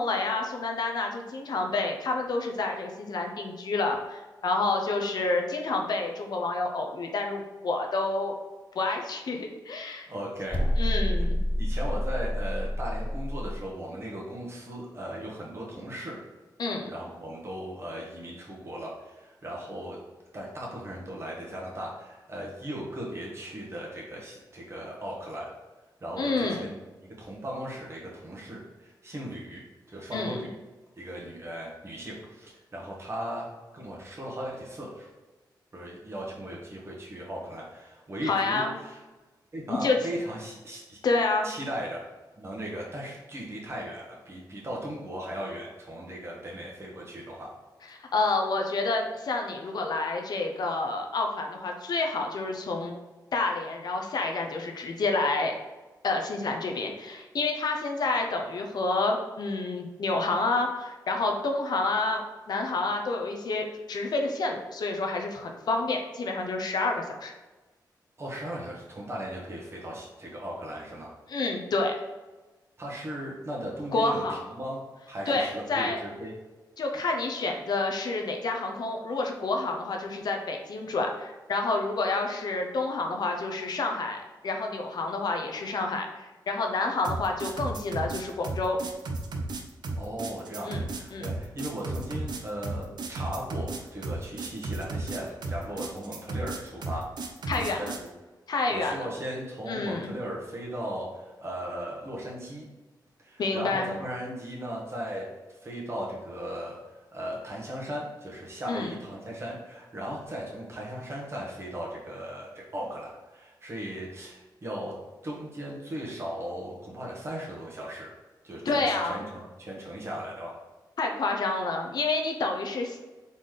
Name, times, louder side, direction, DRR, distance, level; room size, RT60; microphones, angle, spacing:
voice 1, 0.0-8.3 8.7-10.1 10.8-11.4 16.6-16.9 26.2-26.7 30.1-30.4 38.2-38.7 39.7-40.0 41.0-41.5 48.0-53.0 53.3-55.5 56.0-67.3 71.3-71.9 73.9-74.4 75.3-76.0 76.8-84.2 84.4-88.8 90.6-90.8 91.1-91.3 97.5-97.8 98.5-98.9 99.7-100.1 103.4-103.9 108.7-108.9 118.7-119.2 121.0-123.0, left 3 dB, 65° left, 2 dB, 0.6 m, -29 dB
voice 2, 10.1-11.3 11.6-16.2 16.9-20.0 20.3-25.5 26.0-26.7 27.2-29.6 29.9-30.5 31.0-33.5 33.7-35.1 35.7-39.0 39.5-41.0 41.4-42.0 42.4-47.5 68.2-71.1 72.8-76.4 90.0-97.1 97.5-98.1 98.7-102.7 103.2-105.2 105.6-114.9 115.2-118.1 118.4-120.6, equal, 35° right, -3 dB, 1.3 m, -37 dB
sound 1, 10.5-13.6, left 1 dB, 20° left, 0.5 m, -28 dB
sound 2, 87.0-98.1, right 2 dB, 70° right, 0.6 m, -34 dB
4.1 x 3.8 x 3.2 m, 1.2 s
wide cardioid pair, 125°, 8 cm